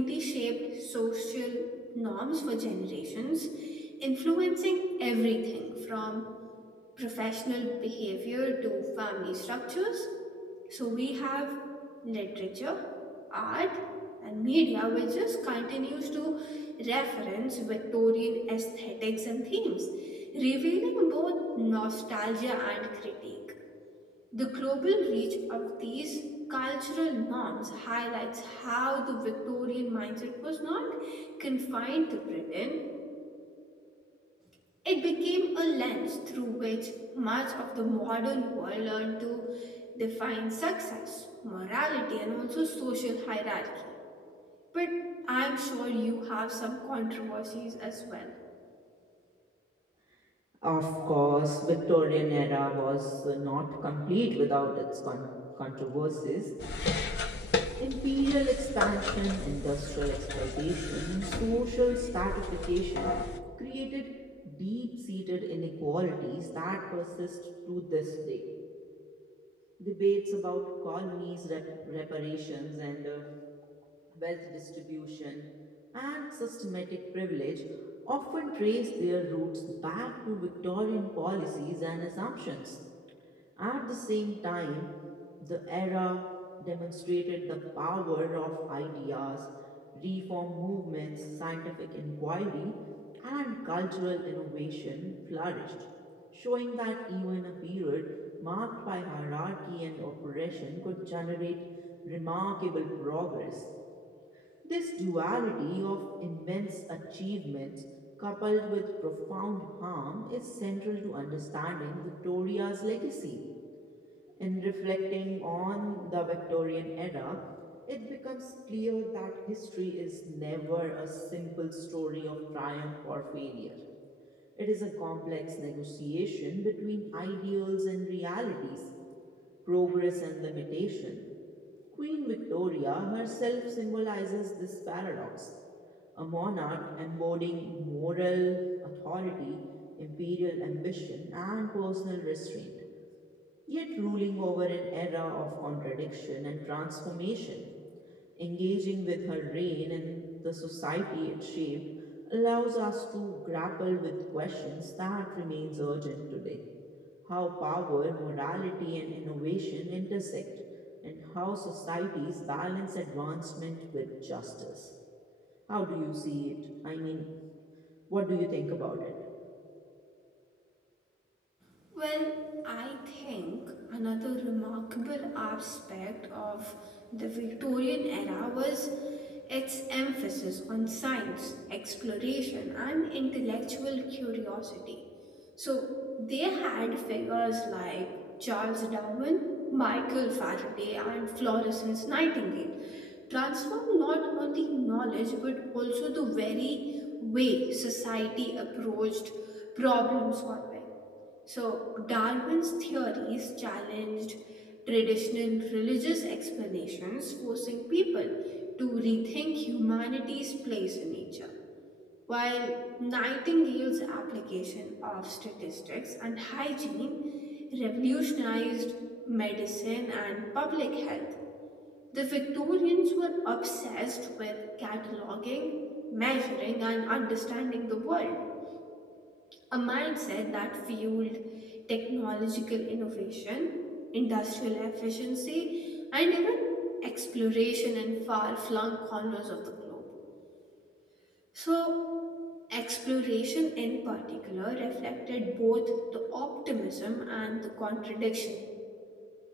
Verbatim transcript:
shaped social norms for generations, influencing everything from professional behavior to family structures. So we have literature, art, and media which just continues to reference Victorian aesthetics and themes, revealing both nostalgia and critique. The global reach of these cultural norms highlights how the Victorian mindset was not confined to Britain. It became a lens through which much of the modern world learned to define success, morality, and also social hierarchy. But I'm sure you have some controversies as well. Of course, Victorian era was uh, not complete without its con- controversies. Imperial expansion, industrial exploitation, social stratification created deep-seated inequalities that persist to this day. Debates about colonies, rep- reparations, and uh, wealth distribution, and systematic privilege often trace their roots back to Victorian policies and assumptions. At the same time, the era demonstrated the power of ideas, reform movements, scientific inquiry, and cultural innovation flourished, showing that even a period marked by hierarchy and oppression could generate remarkable progress. This duality of immense achievements coupled with profound harm is central to understanding Victoria's legacy. In reflecting on the Victorian era, it becomes clear that history is never a simple story of triumph or failure. It is a complex negotiation between ideals and realities, progress and limitation. Queen Victoria herself symbolizes this paradox, a monarch embodying moral authority, imperial ambition, and personal restraint, yet ruling over an era of contradiction and transformation. Engaging with her reign and the society it shaped allows us to grapple with questions that remains urgent today. How power, morality, and innovation intersect, and how societies balance advancement with justice. How do you see it? I mean, what do you think about it? Well, I think another remarkable aspect of the Victorian era was its emphasis on science, exploration, and intellectual curiosity. So, they had figures like Charles Darwin, Michael Faraday, and Florence Nightingale transform not only knowledge but also the very way society approached problem solving. So, Darwin's theories challenged traditional religious explanations, forcing people to rethink humanity's place in nature. While Nightingale's application of statistics and hygiene revolutionized medicine and public health, the Victorians were obsessed with cataloging, measuring, and understanding the world, a mindset that fueled technological innovation, industrial efficiency, and even exploration in far flung corners of the globe. So, exploration in particular reflected both the optimism and the contradiction.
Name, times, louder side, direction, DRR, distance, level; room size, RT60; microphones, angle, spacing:
voice 1, 0.0-1.6 1.9-6.3 7.0-10.0 10.7-11.5 12.0-12.8 13.3-13.8 14.2-23.4 24.3-26.2 26.5-32.8 34.8-43.7 44.7-45.0 45.3-48.3 171.9-172.3 172.6-185.0 185.6-185.9 186.2-188.1 188.4-189.4 189.7-199.2 199.5-200.9 201.5-204.3 204.9-208.3 208.8-211.5 212.3-217.2 217.7-218.9 219.3-221.3 222.1-225.7 226.1-228.4 229.7-233.7 234.1-236.7 237.0-240.0 241.5-242.0 242.7-248.6, right 1 dB, ahead, -5 dB, 4.8 m, -32 dB
voice 2, 50.6-55.3 55.6-56.5 57.8-63.1 63.6-64.1 64.4-67.4 67.7-68.4 69.8-73.3 74.1-75.4 75.9-77.6 78.1-82.8 83.6-84.9 85.4-86.3 86.6-89.5 89.9-92.7 93.2-95.7 96.3-98.0 98.4-101.6 102.0-103.6 104.6-106.8 107.1-107.7 108.2-113.4 114.4-117.4 117.9-123.8 124.6-128.8 129.7-131.2 131.9-135.5 136.2-138.6 139.0-139.6 140.0-142.7 143.7-147.6 148.4-151.8 152.3-156.6 157.2-160.4 161.0-164.9 165.7-166.5 166.8-167.2 168.1-169.0, right 1 dB, 25° right, -5 dB, 1.8 m, -33 dB
sound 1, 56.6-63.4, left 3 dB, 70° left, 0.7 m, -35 dB
29.5 x 21.5 x 2.3 m, 2.8 s
head